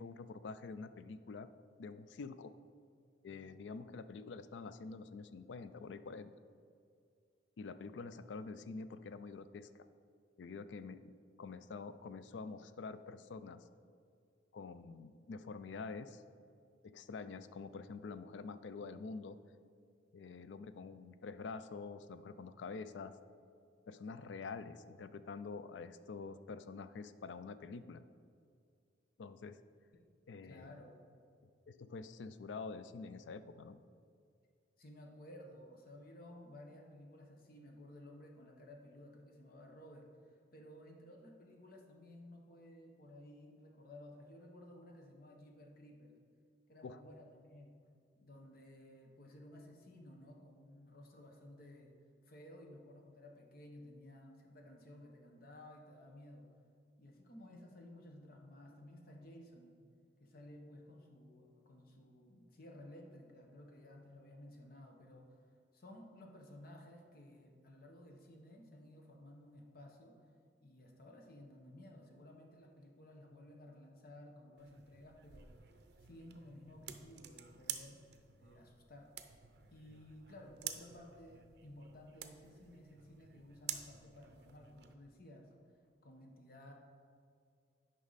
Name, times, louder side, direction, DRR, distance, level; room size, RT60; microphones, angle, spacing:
voice 1, 0.0-1.5 1.8-2.6 3.2-6.3 7.6-9.8 10.4-11.1 11.4-13.6 14.5-16.2 16.8-19.4 20.1-23.1 23.9-28.0 29.2-29.6 30.3-30.7 31.7-33.8 46.8-47.0, left 4 dB, 75° left, 13 dB, 0.4 m, -47 dB
voice 2, 30.4-31.0 34.8-46.2 46.7-47.8 48.2-51.9 52.2-56.5 57.0-59.7 60.2-65.4 65.7-70.2 70.6-78.1 78.4-79.1 79.7-85.5 86.0-86.7, left 1 dB, 55° left, 1 dB, 1.0 m, -56 dB
sound 1, 74.6-84.9, right 10 dB, 65° right, 0.5 m, -50 dB
9.4 x 5.4 x 4.1 m, 2.3 s
head